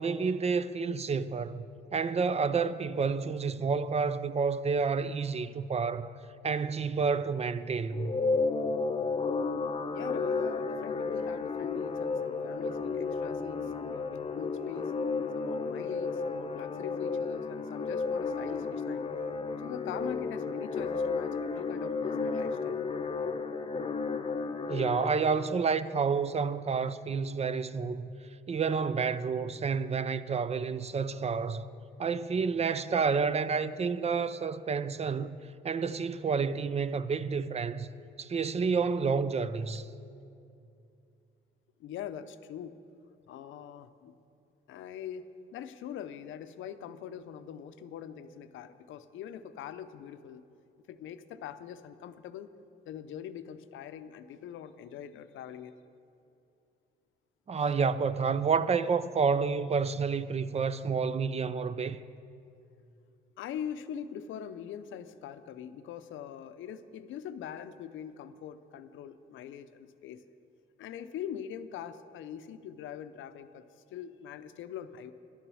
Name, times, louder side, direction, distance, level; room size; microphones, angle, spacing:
voice 1, 0.0-1.7 1.9-6.1 6.4-8.1 24.7-28.1 28.5-31.7 32.0-35.4 35.6-37.9 38.2-39.9 57.5-62.0, right 5 dB, 30° right, 0.5 m, -29 dB
sound 1, 7.9-25.1, left 4 dB, 30° left, 0.7 m, -32 dB
voice 2, 9.9-14.9 15.3-19.1 19.6-22.8 41.8-42.8 43.3-44.1 44.7-45.3 45.5-50.4 50.9-52.5 52.9-55.7 63.4-70.2 70.8-75.1, left 9 dB, 80° left, 0.6 m, -43 dB
11.5 x 9.1 x 6.2 m
cardioid pair, 90°, 20 cm